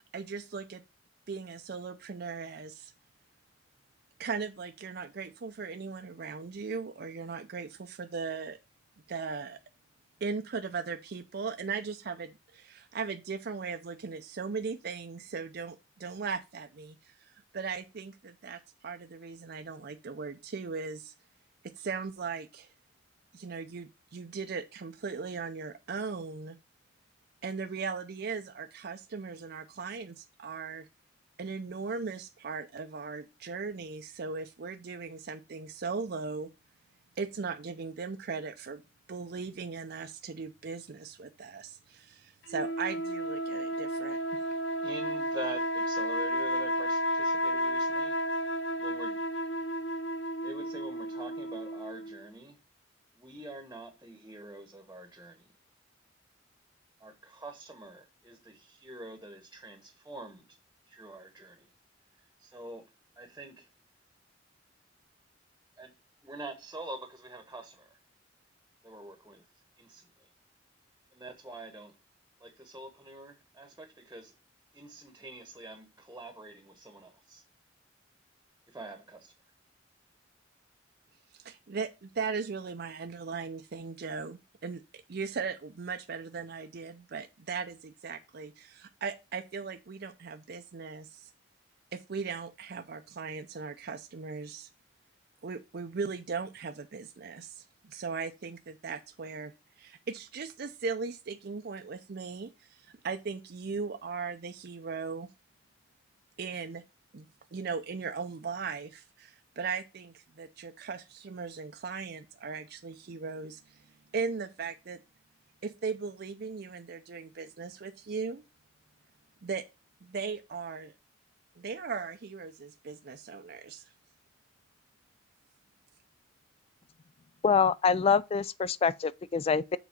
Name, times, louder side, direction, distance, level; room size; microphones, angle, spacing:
voice 1, 0.1-0.8 1.3-2.9 4.2-8.6 9.1-9.6 10.2-21.1 21.6-22.7 23.3-26.6 27.4-30.9 31.4-36.5 37.2-38.8 39.1-44.4 81.3-91.3 91.9-94.7 95.4-99.5 99.8-105.3 106.4-106.8 107.1-113.8 114.1-115.0 115.6-118.4 119.4-119.6 120.0-120.9 121.6-123.9, right 5 dB, 60° right, 0.5 m, -38 dB
sound 1, 42.5-52.2, equal, 80° left, 0.9 m, -32 dB
voice 2, 44.8-48.1 48.8-49.2 50.4-52.6 53.1-55.5 57.0-60.5 60.9-61.7 62.4-62.8 63.2-63.7 65.8-65.9 66.2-68.0 68.8-69.4 69.8-70.1 71.1-71.9 72.4-74.3 74.7-77.4 78.7-79.3, right 1 dB, 15° right, 1.1 m, -45 dB
voice 3, 127.4-129.8, left 5 dB, 30° left, 0.3 m, -25 dB
7.0 x 4.0 x 5.9 m
head